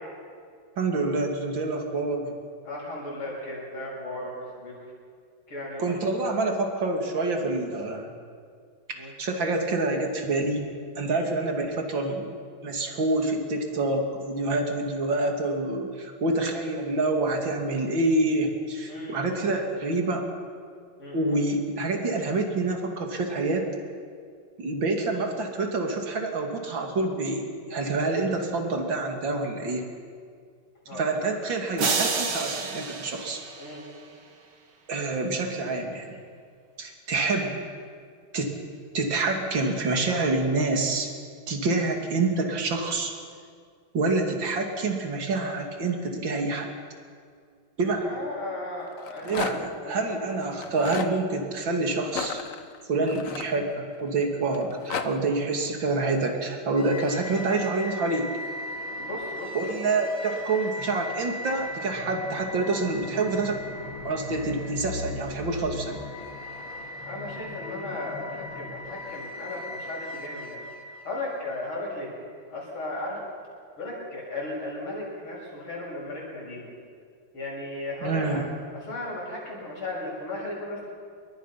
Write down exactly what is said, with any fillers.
الحمد لله. انت ايه الاخبار؟ الحمد لله بخير. انت إيه اخبارك يا صديقي؟ احكي لي عن كنت يومك. والله عمال افكر شويه في ال- شويه حاجات كده جت في بالي. انت عارف ان انا بقالي فتره مسحول في التيك توك، فيديوهات فيديوهات و- وتخيل لو هتعمل ايه وحاجات كده غريبه. امم والحاجات دي الهمتني ان انا افكر في شويه حاجات. بقيت لما افتح تويتر واشوف حاجه اربطها على طول ب هل هل انت تفضل ده عن ده ولا ايه؟ اه. فانت تتخيل حاجه، هل انت اصلا انت كشخص امم آه، بشكل عام يعني تحب تت- تتحكم في مشاعر الناس تجاهك انت كشخص، ولا تتحكم في مشاعرك انت تجاه اي حد؟ بمعنى آه. بمعنى هل انا اختار، هل ممكن تخلي شخص فلان يحبك او ده يكرهك او ده يحس بكراهيتك او ده كمساك انت عايش حوالين الناس حواليك، بص بص ولا تحكم في مشاعرك انت تجاه حد حتى لو انت اصلا بتحبه في نفسك خلاص ت- ت- تنساه في ثانيه او ما تحبوش خالص في ثانيه؟ انا شايف ان انا اتحكم اتحكم انا في مشاعري تجاه الناس. هقول لك هقول لك ليه. اصل عارف، بيقول لك ال- الملك نفسه خير من ملك مدينه. يعني هل انا امم اصل انا لما اتحكم في مشاعر الناس، طب ما انا اخلي كل الناس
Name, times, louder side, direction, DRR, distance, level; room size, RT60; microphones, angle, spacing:
voice 1, 0.8-2.3 5.8-8.1 9.2-10.7 11.0-12.4 12.6-20.2 21.1-23.7 24.6-29.8 30.9-33.4 34.9-36.2 36.8-37.5 38.3-38.5 38.9-41.1 41.5-43.1 43.9-46.7 47.8-48.2 49.2-52.4 52.9-58.3 59.5-63.6 64.0-66.0 78.0-78.4, right 2 dB, 65° right, 2 dB, 3.2 m, -27 dB
voice 2, 2.6-4.8 5.5-5.9 8.9-9.1 11.1-11.2 18.9-19.3 21.0-21.4 30.9-31.1 33.6-33.9 48.0-50.4 58.9-60.0 67.0-70.6 71.0-72.1 72.5-73.2 73.8-76.7 77.3-78.4 78.7-80.9, left 2 dB, 85° left, -4 dB, 7.4 m, -36 dB
sound 1, 31.8-34.1, right 4 dB, 80° right, 3.0 m, -29 dB
Rattle, 48.9-49.8 50.5-51.1 52.0-54.0 54.5-55.1, left 6 dB, 45° left, 1.3 m, -34 dB
sound 2, 56.8-71.9, left 1 dB, 65° left, 3.0 m, -38 dB
28.5 x 22.5 x 5.8 m, 2.2 s
omnidirectional pair, 2.3 m